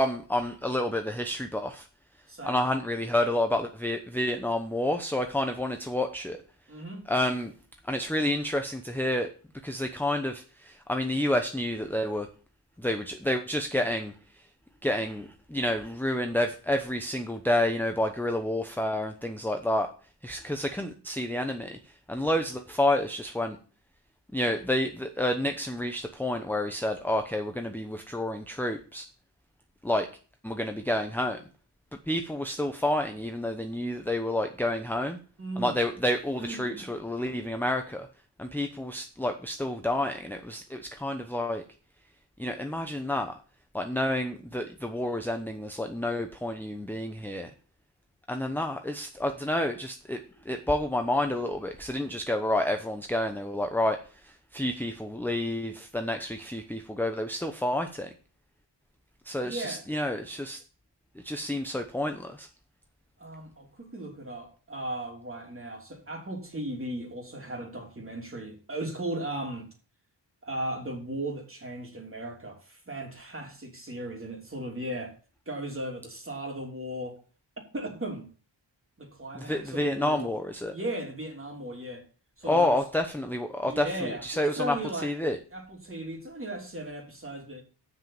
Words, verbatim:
I'm I'm a little bit of a history buff, Same. and I hadn't really heard a lot about the v- Vietnam War, so I kind of wanted to watch it. Mm-hmm. Um, and it's really interesting to hear because they kind of, I mean, the U S knew that they were they were they were just getting getting you know ruined ev- every single day, you know, by guerrilla warfare and things like that, because they couldn't see the enemy, and loads of the fighters just went. You know, they uh, Nixon reached a point where he said, oh, okay, we're going to be withdrawing troops, like, and we're going to be going home. But people were still fighting, even though they knew that they were, like, going home. Mm. And, like, they they all the troops were, were leaving America. And people, was, like, were still dying. And it was it was kind of like, you know, imagine that. Like, knowing that the war is ending, there's, like, no point in even being here. And then that, it's, I don't know, it just, it, it boggled my mind a little bit. Because it didn't just go, right, everyone's going. They were like, right. Few people leave, then next week a few people go, but they were still fighting. So it's yeah. just, you know, it's just, it just seems so pointless. Um, I'll quickly look it up uh, right now. So Apple T V also had a documentary. It was called um, uh, The War That Changed America. Fantastic series, and it sort of, yeah, goes over the start of the war, the climax. The, the Vietnam war, is it? Yeah, the Vietnam War, yeah. So oh, I'll definitely, I'll definitely. Yeah. Did you say it was on Apple like, T V? Apple T V. It's only about seven episodes, but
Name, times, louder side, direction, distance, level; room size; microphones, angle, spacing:
voice 1, 0.0-1.9 2.4-6.4 7.1-7.5 7.8-9.3 9.6-12.3 12.8-14.4 14.8-19.9 20.2-23.6 24.3-29.1 29.8-30.1 30.4-31.4 32.1-35.2 35.6-38.1 38.4-41.6 42.4-43.4 43.7-47.5 48.3-58.1 59.2-60.6 61.1-62.5 79.3-80.7 82.5-84.8 85.0-85.4, left 1 dB, 5° left, 0.8 m, -29 dB
voice 2, 2.3-2.6 6.7-7.1 35.4-35.8 36.4-36.9 59.4-59.8 63.2-69.7 70.4-75.1 75.4-77.2 77.7-78.3 79.0-80.3 80.7-82.0 82.4-82.8 83.6-85.1 85.5-87.6, right 1 dB, 25° right, 3.1 m, -36 dB
7.6 x 6.4 x 7.1 m
wide cardioid pair, 95°, 47 cm